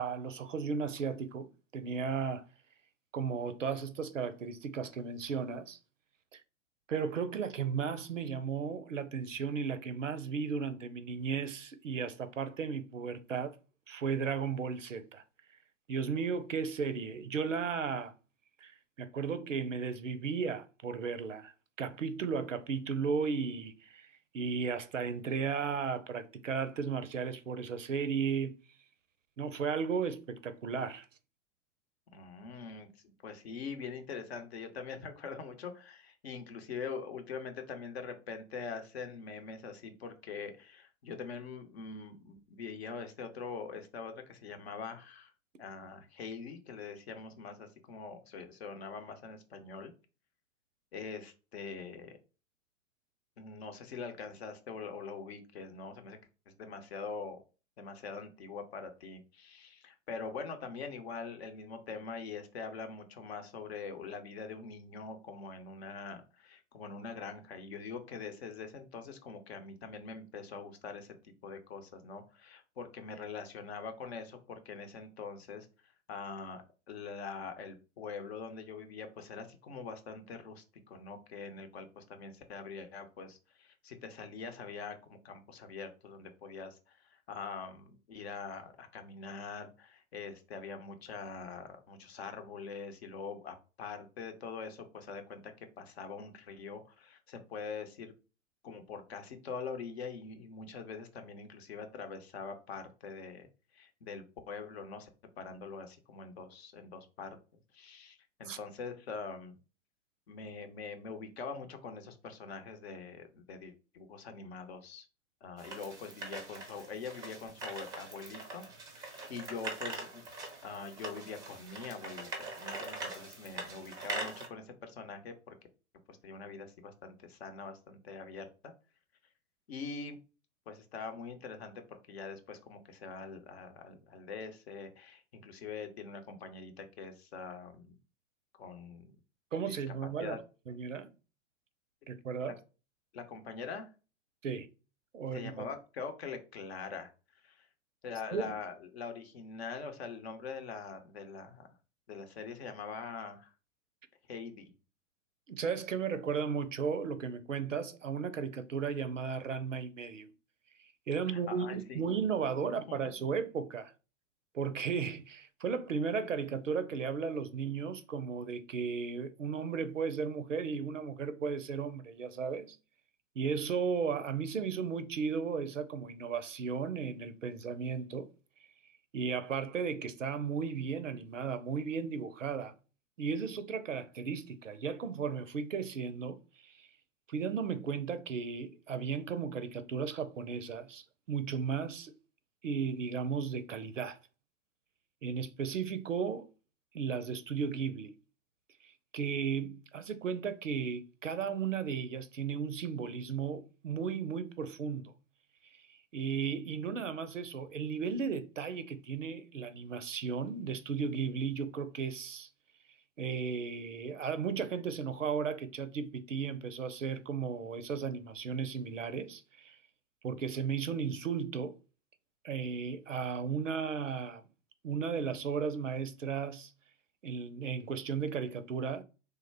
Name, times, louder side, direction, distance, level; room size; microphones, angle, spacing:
voice 1, 0.0-2.4 3.1-5.8 6.3-6.4 6.9-13.6 13.9-15.2 15.9-18.1 18.6-21.5 21.8-28.6 29.4-31.1 108.5-108.6 139.5-140.4 140.7-141.1 142.1-142.6 144.4-144.7 145.1-145.7 148.3-148.6 155.5-160.3 161.1-163.9 164.5-172.8 173.4-178.3 179.1-182.7 183.2-186.4 186.6-186.9 187.3-192.1 192.6-194.2 195.2-196.5 196.9-198.1 198.8-205.1 205.7-212.5 213.2-219.8 220.2-221.8 222.4-224.4 224.8-226.7 227.2-229.0, right 6 dB, 85° right, 0.5 m, -35 dB
voice 2, 32.1-45.3 45.6-49.9 50.9-52.2 53.4-56.2 56.6-57.4 57.8-71.1 71.4-75.7 76.1-98.1 98.6-103.5 103.7-105.1 105.4-107.4 107.7-109.6 110.3-115.1 115.4-118.6 118.9-120.2 120.6-125.6 126.1-128.7 129.7-130.2 130.7-138.0 138.5-139.1 139.7-139.8 140.0-140.4 142.4-142.5 143.1-143.9 145.3-147.1 147.4-147.7 148.0-151.7 152.1-153.5 154.3-154.7 161.3-162.0 162.9-163.0, left 5 dB, 55° left, 0.7 m, -44 dB
sound 1, 115.6-124.5, right 3 dB, 10° right, 0.5 m, -43 dB
3.2 x 2.2 x 3.3 m
figure-of-eight pair, 100°, 37 cm